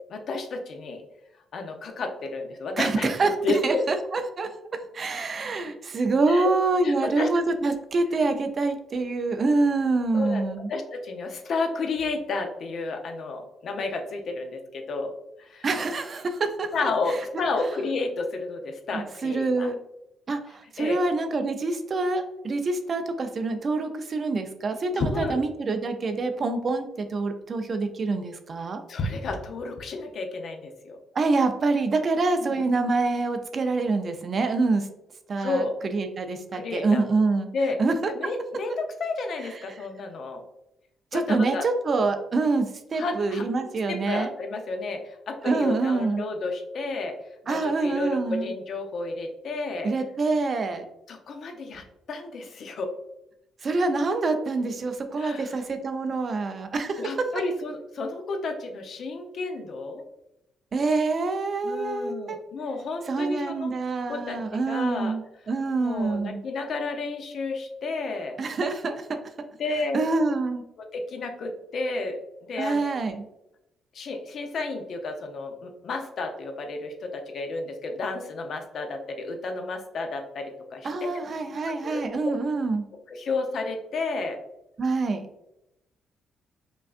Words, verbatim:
私たちに、あの、かかってるんです。私たちって。すごい、なるほど、私たち助けてあげたいっていう、うそうなんです。ーん。私たちにはスタークリエイターっていう、あの、名前がついてるんですけど。スターをスターをクリエイトするので、スタん、ークすリエイタる。あ、ー。それはええ。なんかレジストアレジスターとかする登録するんですか？それともただ見てるだけでポンポンってとう投票できるんですか？それが登録しなきゃいけないんですよ。あ、やっぱり、だからそういう名前を付けられるんですね。うん、ススタークそう、リエイターでしたっけ？うんクリエイター。うん。で、めめんどくさいじゃないですか、そんなの。ちょっとね、ちわざわざょっと、うん、ステッはプいりはますステップあよね。りますよね。アプリをダウンうんうん。ロードして、もうちょあ、うっと色々個んうん。人情報入れて入れてそこまでやったんですよ。それは何だったんでしょう？そこまでさせたものは。やっぱり、そその子たちの真剣度えうえ。ーん、もうほんとそうなんにその子ただ。ちが、うん、もう泣うん。きながら練習してで、うん。もうできなくって、で、あの、はい。し審査員っていうか、その、ん、マスターと呼ばれる人たちがいるんですけど、ダンスのマスターだったり、歌のマスターだったりとかああ、して、はいはいはい。うんうん。酷評されてはい。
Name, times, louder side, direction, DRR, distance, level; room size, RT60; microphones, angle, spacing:
voice 1, 0.1-1.0 1.5-3.1 3.4-3.8 6.3-6.5 6.8-7.3 10.1-15.1 15.4-15.7 16.7-19.7 20.8-21.0 25.0-25.4 28.9-31.0 32.4-32.6 35.4-35.8 36.5-37.0 37.5-37.8 38.1-40.4 41.1-41.7 43.0-43.4 43.9-47.2 47.4-49.9 51.1-52.9 55.2-55.5 57.0-60.0 61.6-63.7 64.1-65.1 65.8-68.4 69.6-70.0 70.8-72.9 73.9-80.9 81.1-81.2 81.8-82.3 83.1-84.4, left 3 dB, 60° left, 5 dB, 0.6 m, -31 dB
voice 2, 2.8-3.3 3.6-4.5 4.9-10.7 15.6-16.9 18.9-19.8 20.3-28.8 31.1-34.9 35.3-37.5 37.8-38.1 41.1-44.3 45.4-46.2 47.5-48.5 49.8-50.8 53.6-57.3 60.7-62.4 63.1-66.4 68.4-69.2 69.9-70.6 72.6-73.3 80.8-82.8 84.8-85.3, right 3 dB, 45° right, 7 dB, 0.5 m, -26 dB
5.1 x 2.4 x 2.4 m, 0.86 s
cardioid pair, 90°, 0 cm